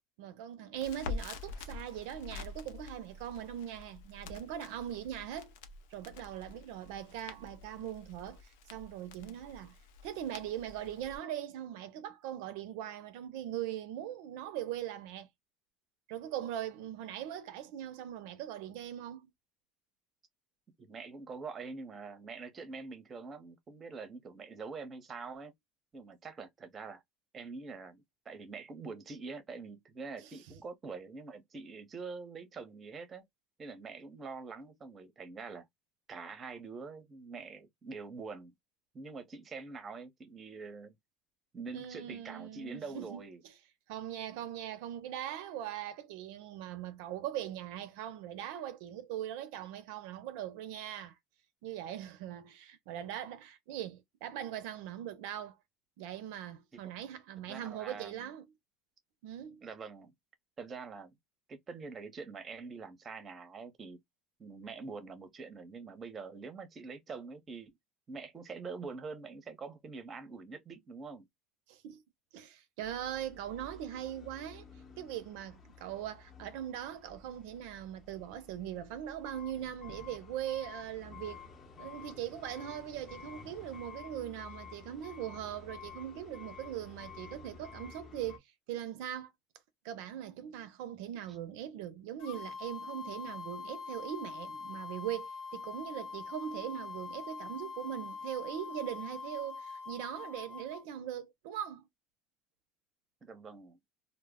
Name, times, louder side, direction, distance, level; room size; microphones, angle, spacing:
voice 1, 0.2-5.5 5.9-9.8 10.0-15.3 16.1-19.3 30.2-30.3 41.7-43.5 43.9-51.2 51.6-55.6 56.0-58.4 59.2-59.7 71.7-72.0 72.3-74.7 75.0-81.4 81.8-89.3 89.8-101.9, right 11 dB, 75° right, 0.4 m, -41 dB
Crackle, 0.7-11.2, left 4 dB, 90° left, 0.5 m, -47 dB
voice 2, 20.8-25.5 25.9-27.0 27.3-33.3 33.6-35.7 36.1-38.5 38.9-41.0 41.5-43.4 57.5-58.3 59.6-60.1 60.6-61.2 61.5-64.0 64.4-67.8 68.1-71.3 103.2-103.8, right 4 dB, 25° right, 0.6 m, -45 dB
sound 1, 72.8-88.4, left 5 dB, 30° left, 0.7 m, -52 dB
sound 2, 92.2-100.8, left 4 dB, 60° left, 1.0 m, -44 dB
2.0 x 2.0 x 3.4 m
cardioid pair, 145°, 0 cm